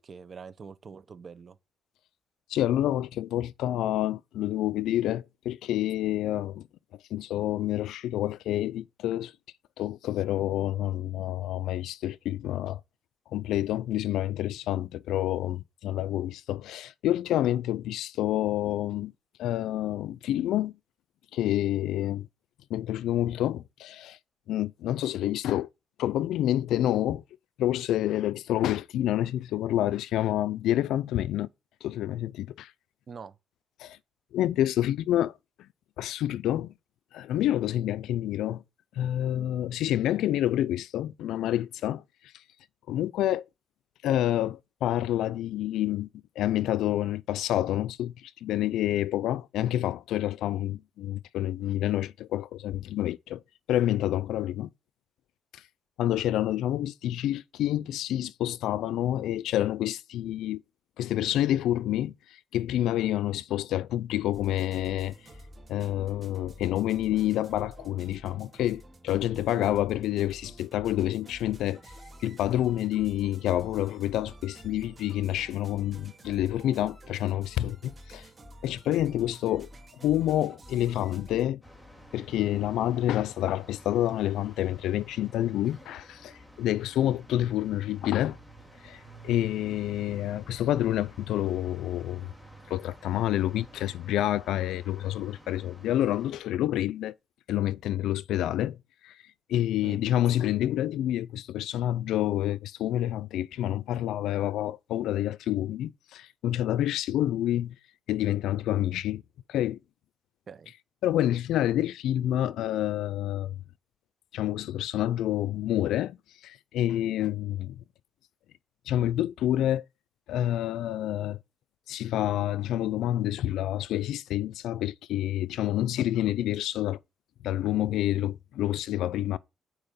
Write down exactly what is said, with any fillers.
che è veramente molto molto bello. Sì, allora qualche volta lo devo vedere perché, eh, nel senso, mi era uscito qualche edit su TikTok, però non ho mai visto il film completo. Mi sembrava interessante, però non l'avevo visto. Io ultimamente ho visto eh, un film che mi è piaciuto molto. Mm, Non so se l'hai visto, probabilmente no, però forse l'hai visto la copertina, ne hai sentito parlare, si chiama The Elephant Man, non so se l'hai mai sentito. No, Niente, questo film assurdo, eh, non mi ricordo se è in bianco e nero. Eh, sì, sì, è in bianco e nero pure questo, un'amarezza. Comunque eh, parla di... è ambientato nel passato, non so dirti bene che epoca, è anche fatto in realtà un- un- tipo nel millenovecento e qualcosa, è un film vecchio, però è ambientato ancora prima quando c'erano, diciamo, questi circhi che si spostavano e c'erano questi- queste persone deformi che prima venivano esposte al pubblico come eh, fenomeni di- da baraccone, diciamo, ok? Cioè la gente pagava per vedere questi spettacoli dove semplicemente il padrone di, che aveva proprio la proprietà su questi individui che nascevano con delle deformità facevano questi soldi. E c'è praticamente questo uomo elefante perché la madre era stata calpestata da un elefante mentre era incinta di lui ed è questo uomo tutto deforme, orribile e eh, questo padrone appunto lo, lo tratta male, lo picchia, si ubriaca e lo usa solo per fare i soldi. Allora un dottore lo prende e lo mette nell'ospedale e mm, diciamo si prende cura di lui e questo personaggio, eh, questo uomo elefante che prima non parlava e aveva pa- paura degli altri uomini, comincia ad aprirsi con lui e diventano tipo amici, ok? ok. Però poi nel finale del film, eh, diciamo, questo personaggio muore e mm, diciamo, il dottore eh, si fa, diciamo, domande sulla sua esistenza perché, diciamo, non si ritiene diverso da- dall'uomo che lo, lo possedeva prima.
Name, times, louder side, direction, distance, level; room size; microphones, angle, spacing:
voice 1, 0.0-1.6 33.1-33.4 39.2-39.3 69.5-69.7 99.8-100.0 110.5-110.7, right 5 dB, 45° right, 0.9 m, -44 dB
voice 2, 2.5-6.7 7.1-9.3 9.8-12.8 13.3-19.1 19.4-20.7 21.3-22.3 22.7-24.2 24.5-25.7 26.0-27.2 27.6-31.5 31.8-32.7 33.8-34.0 34.3-35.3 36.0-36.7 37.1-38.6 39.0-42.0 42.9-43.4 44.0-46.1 46.4-53.4 53.7-54.7 55.5-55.6 56.0-60.6 61.0-65.1 65.7-71.8 72.2-78.3 78.6-79.7 80.0-81.6 82.1-88.4 88.8-92.3 92.7-97.1 97.5-99.1 99.5-107.7 108.1-109.2 109.5-109.8 111.0-113.6 114.3-116.2 116.4-117.8 118.9-119.8 120.3-121.4 121.9-127.0 127.4-129.4, left 13 dB, 85° left, 0.4 m, -28 dB
sound 1, 64.3-81.5, equal, 30° right, 3.5 m, -49 dB
sound 2, 81.6-96.4, right 1 dB, 10° left, 3.8 m, -51 dB
8.8 x 4.7 x 5.3 m
cardioid pair, 90°, 0 cm